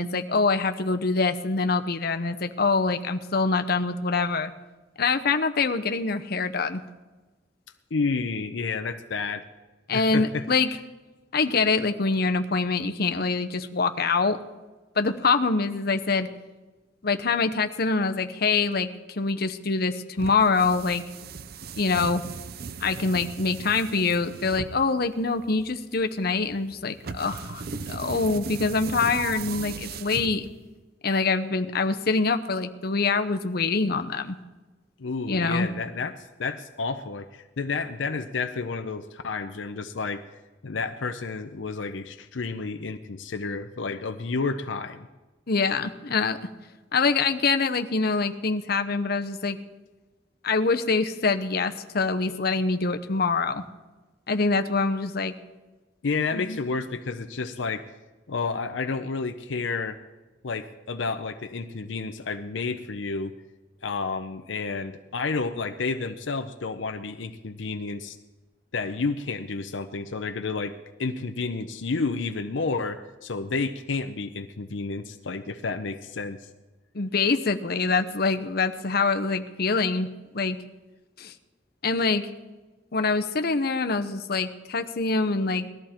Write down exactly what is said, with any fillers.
It's like, oh, I have to go do this and then I'll be there. And then it's like, oh, like I'm still not done with whatever. And I found out they were getting their hair done. Mm, yeah, that's bad. And like, I get it. Like when you're in an appointment, you can't really just walk out. But the problem is, is I said, by the time I texted him, I was like, hey, like, can we just do this tomorrow? Like, you know, I can like make time for you. They're like, oh, like, no, can you just do it tonight? And I'm just like, oh, no, because I'm tired and like it's late. And like I've been, I was sitting up for like three hours waiting on them. Ooh, you know? Yeah, that, that's that's awful. Like that that is definitely one of those times where I'm just like, that person was like extremely inconsiderate for like of your time. Yeah, and I, I like I get it, like, you know, like things happen, but I was just like, I wish they said yes to at least letting me do it tomorrow. I think that's where I'm just like, yeah, that makes it worse because it's just like, well, I, I don't really care like about like the inconvenience I've made for you. Um, and I don't like, they themselves don't want to be inconvenienced that you can't do something. So they're going to like inconvenience you even more. So they can't be inconvenienced. Like, if that makes sense. Basically, that's like, that's how it was like feeling like, and like when I was sitting there and I was just like texting him and like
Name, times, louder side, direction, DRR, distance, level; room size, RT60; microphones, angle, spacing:
voice 1, 0.0-4.5 5.0-6.8 9.9-10.7 11.3-14.4 15.0-16.3 17.0-21.0 21.8-22.2 22.8-30.5 31.0-34.4 35.3-35.7 45.5-46.4 46.9-49.6 50.4-53.6 54.3-55.3 56.3-56.6 76.9-80.1 80.3-80.6 81.2-81.3 81.8-82.3 82.9-85.6, left 4 dB, 55° left, 7 dB, 0.8 m, -25 dB
voice 2, 7.9-9.4 9.9-10.4 35.0-40.2 40.6-45.1 56.0-57.8 58.3-60.0 60.4-63.3 63.8-68.2 68.7-76.5, left 4 dB, 75° left, 7 dB, 0.7 m, -30 dB
sound 1, 20.2-30.8, right 5 dB, 55° right, 0.5 m, -37 dB
19.5 x 13.5 x 4.4 m, 1.2 s
head